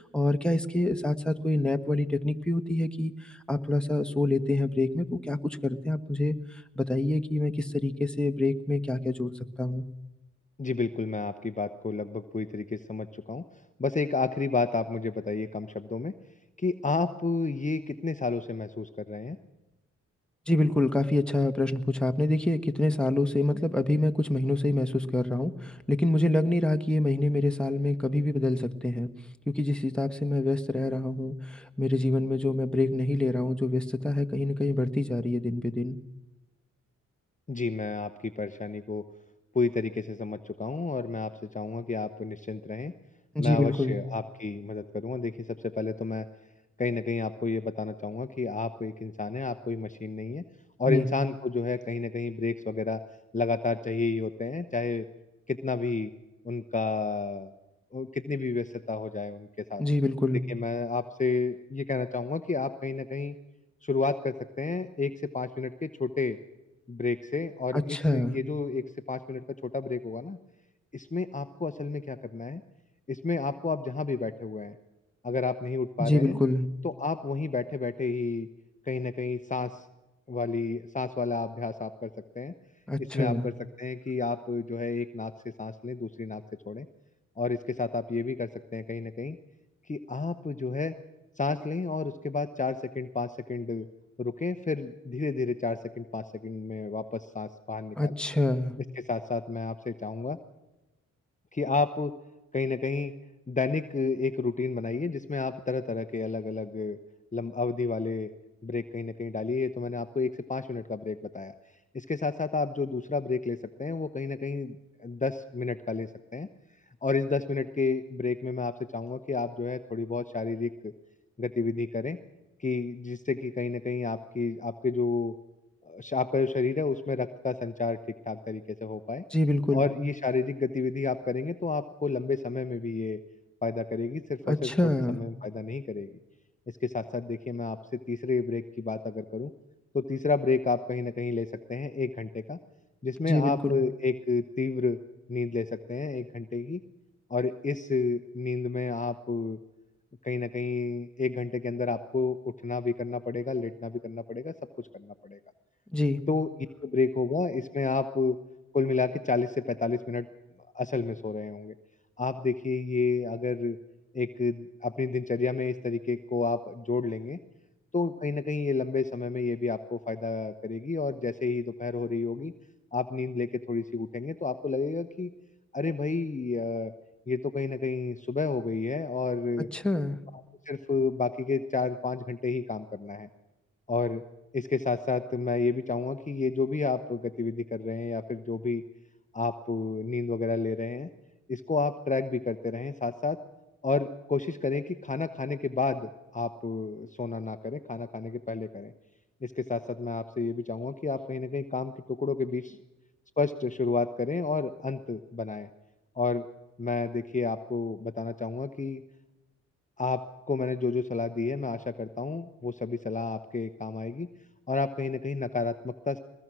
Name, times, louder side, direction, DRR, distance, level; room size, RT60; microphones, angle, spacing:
voice 1, 0.0-9.3 9.6-9.8 20.5-29.1 29.5-36.0 43.3-44.0 50.9-51.1 59.8-60.4 67.7-68.4 76.0-76.7 82.9-83.5 98.0-98.7 129.3-129.9 134.5-135.2 143.2-143.8 155.9-156.2 179.7-180.2, left 2 dB, 5° left, 6 dB, 1.4 m, -26 dB
voice 2, 10.6-16.1 16.6-19.4 37.5-39.0 39.5-42.9 43.4-46.3 46.8-50.4 50.8-53.0 53.3-55.1 55.5-56.1 56.4-57.5 57.9-59.8 60.5-63.3 63.8-66.4 66.9-70.4 70.9-72.6 73.1-74.7 75.2-76.4 76.8-78.5 78.8-79.9 80.3-82.5 83.1-83.5 83.8-85.3 85.6-86.9 87.4-89.4 89.9-90.9 91.4-93.9 94.2-98.1 99.0-100.4 101.5-102.1 102.5-103.1 103.5-107.0 107.3-108.3 108.6-111.5 111.9-116.5 117.0-120.9 121.4-122.2 122.6-125.3 125.8-129.2 129.7-133.2 133.6-134.7 135.1-136.1 136.7-139.5 139.9-142.6 143.0-145.0 145.3-146.8 147.3-149.6 150.2-154.5 154.9-155.4 156.3-156.5 156.8-158.4 158.7-160.3 160.7-161.7 162.2-163.8 164.1-167.4 167.9-172.5 172.9-175.3 175.7-176.9 177.3-179.7 180.6-183.3 183.9-184.2 184.5-188.8 189.3-191.1 191.5-193.4 193.8-198.9 199.4-202.8 203.4-205.7 206.2-206.5 206.8-209.0 210.0-214.3 214.7-216.2, left 4 dB, 25° left, 9 dB, 0.9 m, -30 dB
22.5 x 20.0 x 6.2 m, 1.0 s
supercardioid pair, 50°, 32 cm